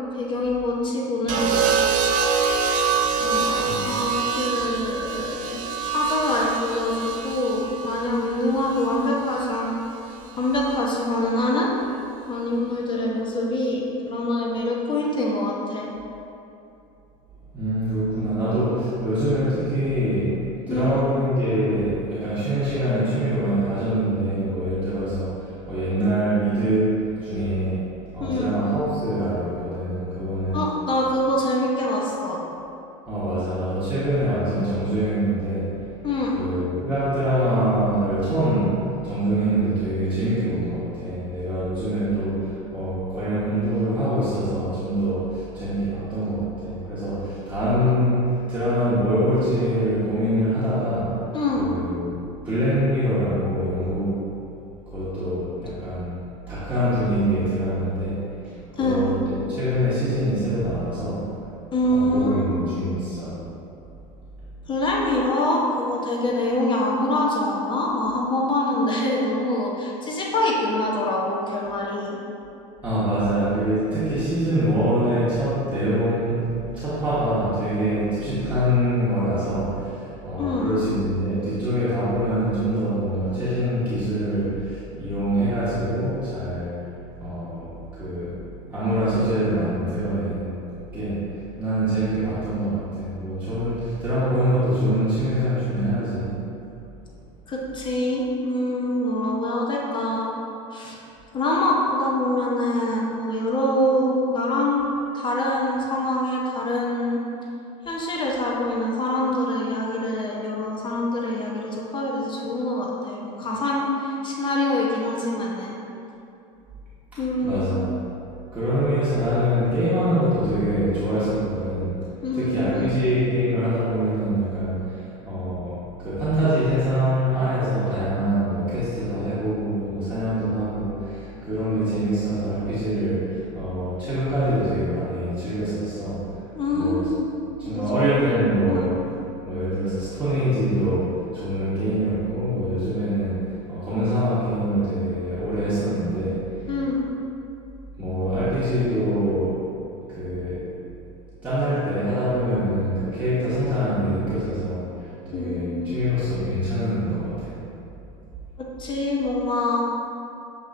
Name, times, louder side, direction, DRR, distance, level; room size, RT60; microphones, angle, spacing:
voice 1, 0.1-1.5 3.2-9.8 10.4-11.7 12.3-15.9 20.7-21.1 28.2-28.5 30.5-32.4 36.0-36.3 47.8-47.9 51.3-51.7 58.8-59.1 61.7-62.6 64.7-72.2 80.4-80.8 97.5-100.3 100.7-101.0 101.3-104.9 105.1-107.2 107.8-115.8 117.2-117.7 122.2-123.0 136.5-137.3 137.7-137.9 138.7-138.9 146.7-147.0 155.3-156.0 158.6-159.8, left 1 dB, 25° left, -3 dB, 0.9 m, -25 dB
sound 1, 1.3-9.4 10.7-11.0, right 6 dB, 50° right, 0.5 m, -25 dB
voice 2, 17.5-27.9 28.1-30.6 33.1-35.8 36.3-51.2 51.5-52.2 52.4-54.2 54.9-61.4 61.9-63.4 72.8-86.8 87.2-88.4 88.7-90.6 90.9-96.4 117.1-118.0 118.5-122.0 122.3-136.5 136.7-137.1 137.6-139.0 139.4-146.7 148.0-149.6 150.1-150.7 151.4-157.6, equal, 10° right, -13 dB, 1.3 m, -24 dB
7.0 x 3.0 x 2.6 m, 2.7 s
hypercardioid pair, 85°, 18 cm